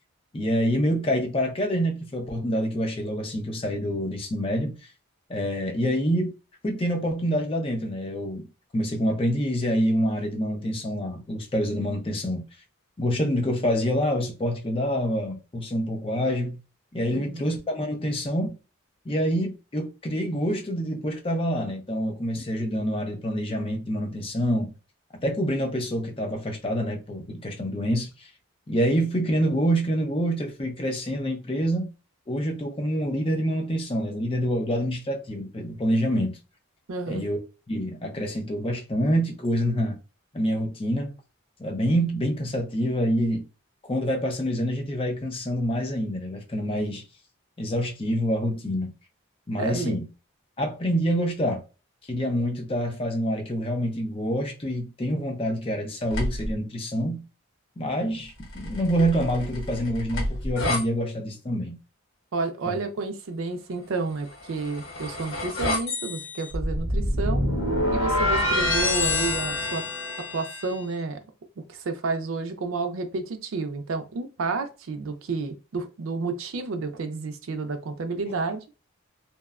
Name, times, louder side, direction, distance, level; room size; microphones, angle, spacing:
voice 1, 0.3-4.8 5.3-6.4 6.6-8.5 8.7-12.5 13.0-16.6 16.9-18.6 19.1-24.7 25.2-28.3 28.7-31.9 32.3-36.4 37.1-37.4 37.7-40.0 40.3-41.1 41.6-43.4 43.8-47.0 47.6-48.9 49.5-50.1 50.6-51.6 52.1-57.3 57.8-61.8 62.6-62.8, equal, 25° left, 0.4 m, -26 dB
voice 2, 17.1-17.4 36.9-37.2 49.6-50.0 62.3-67.4 67.9-69.8 70.3-71.2 71.7-78.6, right 3 dB, 75° right, 0.4 m, -30 dB
sound 1, 56.1-56.5 58.4-60.8 64.3-70.7, left 1 dB, 70° left, 0.9 m, -27 dB
2.8 x 2.1 x 2.3 m
head